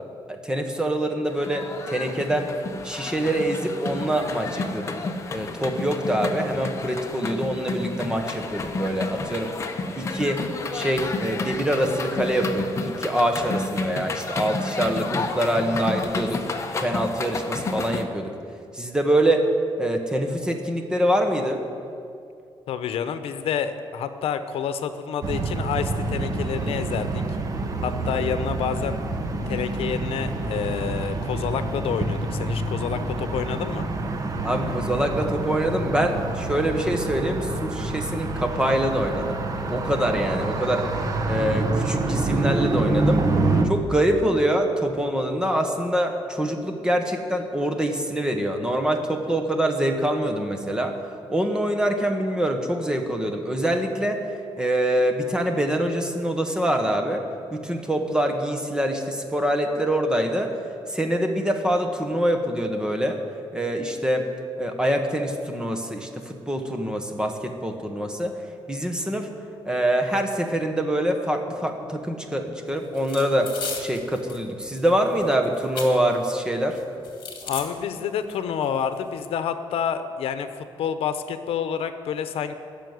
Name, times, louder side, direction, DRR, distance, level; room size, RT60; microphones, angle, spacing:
voice 1, 0.3-2.5 2.8-5.0 5.3-9.6 10.0-10.4 10.7-16.4 16.8-18.3 18.7-19.5 19.8-21.6 34.4-39.4 39.7-40.9 41.2-43.3 43.6-51.0 51.3-57.2 57.5-60.5 60.9-63.2 63.5-64.3 64.6-68.4 68.7-69.3 69.6-73.5 73.8-76.8, right 1 dB, 10° right, 4 dB, 1.2 m, -25 dB
sound 1, 1.3-18.0, left 3 dB, 30° left, 1.0 m, -31 dB
voice 2, 22.7-27.2 27.8-29.0 29.5-33.8 77.4-82.6, left 8 dB, 90° left, 10 dB, 0.8 m, -28 dB
sound 2, 25.2-43.7, right 2 dB, 35° right, 1.1 m, -27 dB
sound 3, 72.9-74.4 74.8-76.4 76.7-77.7 78.3-78.4 78.6-79.3, left 5 dB, 55° left, 2.3 m, -36 dB
15.5 x 7.0 x 9.5 m, 2.4 s
cardioid pair, 150°, 10 cm